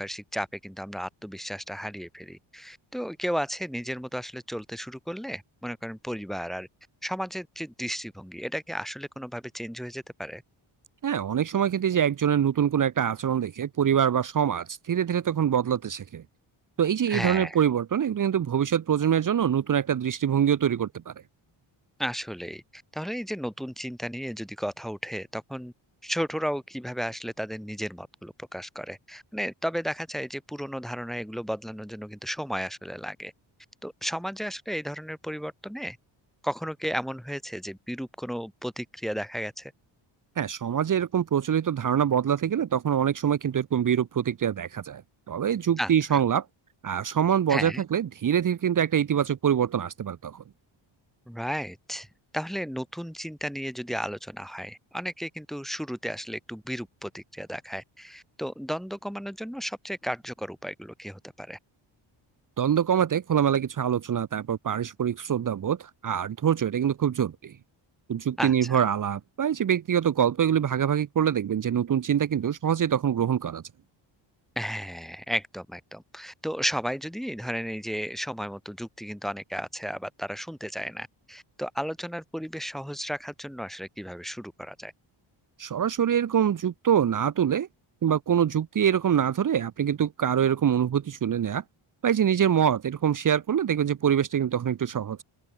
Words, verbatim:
পারিপার্শ্বিক চাপে কিন্তু আমরা আত্মবিশ্বাসটা হারিয়ে ফেলি। তো কেউ আছে নিজের মতো আসলে চলতে শুরু করলে মনে করেন পরিবার আর সমাজের যে দৃষ্টিভঙ্গি এটা কি আসলে কোনোভাবে চেঞ্জ হয়ে যেতে পারে? হ্যাঁ, অনেক সময় কিন্তু এই যে একজনের নতুন কোনো একটা আচরণ দেখে পরিবার বা সমাজ ধীরে ধীরে তখন বদলাতে শেখে। তো এই যে এই হ্যাঁ, ধরনের পরিবর্তন এগুলো কিন্তু ভবিষ্যৎ প্রজন্মের জন্য নতুন একটা দৃষ্টিভঙ্গিও তৈরি করতে পারে। আসলেই। তাহলে এই যে নতুন চিন্তা নিয়ে যদি কথা উঠে তখন ছোটরাও কিভাবে আসলে তাদের নিজের মতগুলো প্রকাশ করে? মানে তবে দেখা যায় যে পুরোনো ধারণা এগুলো বদলানোর জন্য কিন্তু সময় আসলে লাগে। তো সমাজে আসলে এই ধরনের পরিবর্তনে কখনো কি এমন হয়েছে যে বিরূপ কোনো প্রতিক্রিয়া দেখা গেছে? হ্যাঁ, সমাজে এরকম প্রচলিত ধারণা বদলাতে গেলে তখন অনেক সময় কিন্তু এরকম বিরূপ প্রতিক্রিয়া দেখা যায়। তবে যুক্তি, আচ্ছা। সংলাপ আর সম্মান বজায় হ্যাঁ, থাকলে ধীরে ধীরে কিন্তু একটা ইতিবাচক পরিবর্তন আসতে পারে তখন। রাইট। তাহলে নতুন চিন্তা নিয়ে যদি আলোচনা হয়, অনেকে কিন্তু শুরুতে আসলে একটু বিরূপ প্রতিক্রিয়া দেখায়। তো দ্বন্দ্ব কমানোর জন্য সবচেয়ে কার্যকর উপায়গুলো কি হতে পারে? দ্বন্দ্ব কমাতে খোলামেলা কিছু আলোচনা, তারপর পারস্পরিক শ্রদ্ধাবোধ আর ধৈর্য এটা কিন্তু খুব জরুরি। যুক্তি আচ্ছা। নির্ভর আলাপ বা এই যে ব্যক্তিগত গল্প এগুলি ভাগাভাগি করলে দেখবেন যে নতুন চিন্তা কিন্তু সহজেই তখন গ্রহণ করা যায়। হ্যাঁ, একদম, একদম। তো সবাই যদি ধরেন এই যে সময় মতো যুক্তি কিন্তু অনেকে আছে আবার তারা শুনতে চায় না। তো আলোচনার পরিবেশ সহজ রাখার জন্য আসলে কিভাবে শুরু করা যায়? সরাসরি এরকম যুক্ত না তুলে কিংবা কোনো যুক্তি এরকম না ধরে আপনি কিন্তু কারো এরকম অনুভূতি শুনে নেওয়া বা এই যে নিজের মত এরকম শেয়ার করলে দেখবেন যে পরিবেশটা কিন্তু তখন একটু সহজ।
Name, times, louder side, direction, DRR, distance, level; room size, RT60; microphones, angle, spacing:
voice 1, 0.0-6.7 7.0-10.4 17.1-17.6 22.0-25.7 26.0-33.3 33.8-36.0 36.4-39.7 45.8-46.2 47.5-47.8 51.3-52.1 52.3-61.6 68.4-68.8 74.6-84.9, equal, ahead, 2.4 m, -34 dB
voice 2, 11.0-16.2 16.8-21.1 40.4-45.0 45.3-46.4 46.8-50.4 62.6-67.6 68.1-73.6 85.6-87.7 88.0-91.6 92.0-95.2, right 9 dB, 40° right, 1.4 m, -25 dB
open air
wide cardioid pair, 175°, 48 cm